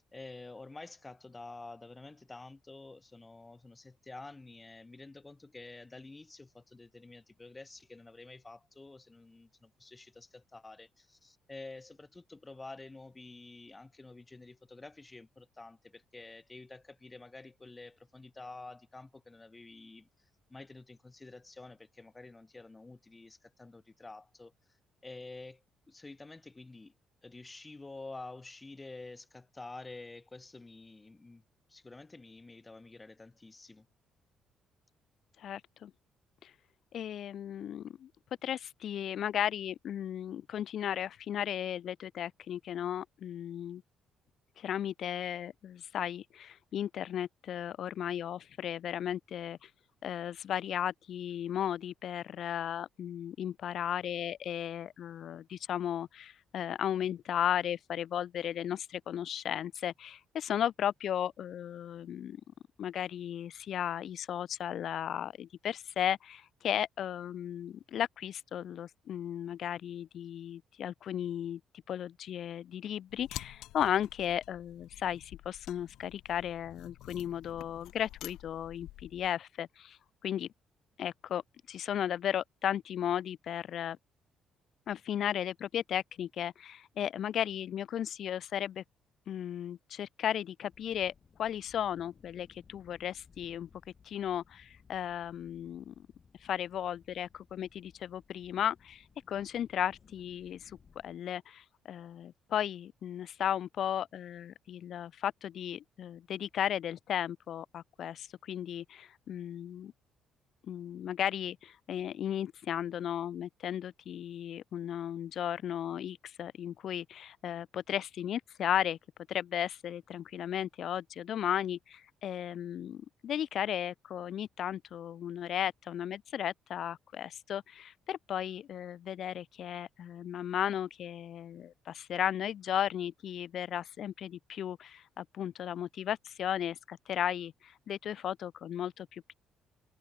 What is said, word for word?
E ormai scatto da, da veramente tanto, sono, sono sette anni e mi rendo conto che dall'inizio ho fatto determinati progressi che non avrei mai fatto se non, se non fossi riuscito a scattare. E soprattutto provare nuovi, anche nuovi generi fotografici è importante perché ti aiuta a capire magari quelle profondità di campo che non avevi mai tenuto in considerazione perché magari non ti erano utili scattando un ritratto. E solitamente quindi riuscivo a uscire, scattare, e questo mi mhmm, sicuramente mi mi aiutava a migliorare tantissimo. Certo. Ehm, potresti magari, mhmm, continuare a affinare le tue tecniche, no, mhmm, tramite, uhm, sai, internet eh, ormai offre veramente, ehm, svariati modi per, mhmm, imparare e, uhm, diciamo, ehm, aumentare e far evolvere le nostre conoscenze. E sono proprio, uhm, magari sia i social eh, di per sé che, uhm, l'acquisto lo s mhmm, magari di di alcuni tipologie di libri o anche, uhm, sai, si possono scaricare alcuni in modo gratuito in P D F. Quindi, ecco, ci sono davvero tanti modi per affinare le proprie tecniche e magari il mio consiglio sarebbe, mhmm, cercare di capire quali sono quelle che tu vorresti un pochettino, ehm, far evolvere, ecco, come ti dicevo prima, e concentrarti su quelle. Ehm, poi, mhmm, sta un po', ehm, il fatto di, ehm, dedicare del tempo a questo, quindi, mhmm Mhmm, magari, ehm, iniziando, no, mettendoti un un giorno X in cui, ehm, potresti iniziare, che potrebbe essere tranquillamente oggi o domani, ehm, dedicare, ecco, ogni tanto un' oretta, una mezz'oretta a questo, per poi, ehm, vedere che, ehm, man mano che passeranno i giorni ti verrà sempre di più, appunto, la motivazione e scatterai le tue foto con molto più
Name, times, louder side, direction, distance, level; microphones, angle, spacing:
voice 1, 0.0-20.1 20.5-24.5 25.0-26.9 27.2-31.4 31.7-33.9, left 3 dB, 20° left, 3.2 m, -49 dB
voice 2, 35.4-35.9 36.4-36.5 36.9-38.1 38.4-43.8 44.6-49.7 50.0-62.4 62.8-71.6 71.9-80.5 81.0-81.4 81.7-84.0 84.9-88.8 89.3-91.1 91.4-93.7 94.0-95.9 96.4-100.8 101.0-109.9 110.7-119.0 119.3-139.3, left 10 dB, 65° left, 0.6 m, -35 dB
sound 1, 73.1-79.3, left 16 dB, 85° left, 4.7 m, -49 dB
sound 2, 90.7-101.2, left 6 dB, 40° left, 7.8 m, -62 dB
cardioid pair, 90°, 0 cm